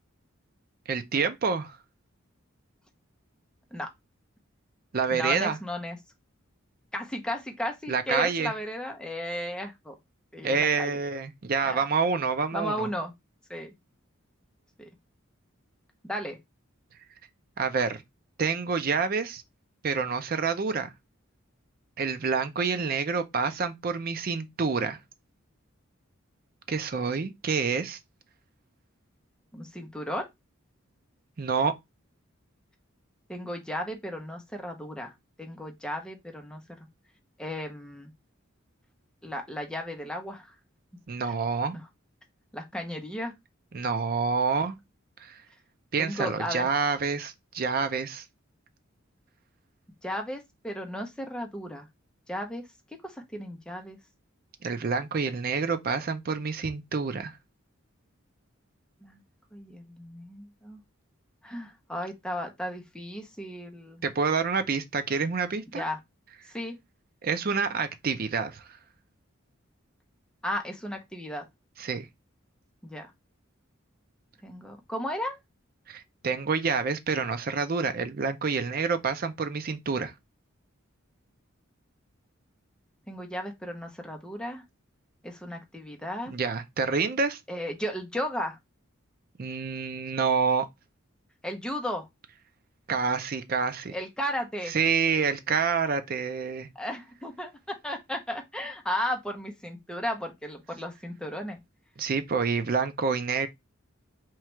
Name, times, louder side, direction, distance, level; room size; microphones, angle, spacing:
voice 1, 0.9-1.8 4.9-5.6 7.9-8.5 10.4-12.9 17.6-18.0 18.4-19.4 19.8-20.9 22.0-25.0 26.7-28.0 31.4-31.7 41.1-41.7 43.7-44.8 45.2-45.4 45.9-48.2 54.6-57.3 64.0-65.8 67.2-68.7 71.8-72.1 75.9-80.1 86.3-87.4 89.4-90.7 92.9-93.9 94.7-96.7 102.0-103.5, right 5 dB, 45° right, 0.5 m, -27 dB
voice 2, 5.1-6.0 6.9-10.0 10.3-11.0 11.6-11.8 12.5-13.1 13.5-13.7 14.8-14.9 16.0-16.4 29.5-30.3 33.3-35.1 35.4-36.6 37.4-38.1 39.2-40.5 41.7-41.8 42.5-43.3 46.0-46.7 50.0-51.9 52.3-52.6 53.0-54.0 59.0-59.2 59.5-60.8 61.4-64.0 65.7-66.0 66.5-66.8 70.4-71.4 72.8-73.1 74.4-75.4 83.1-84.6 85.2-86.3 87.5-88.6 91.4-92.1 93.9-94.7 96.8-101.6, equal, 5° left, 0.7 m, -34 dB
3.0 x 2.4 x 4.3 m
head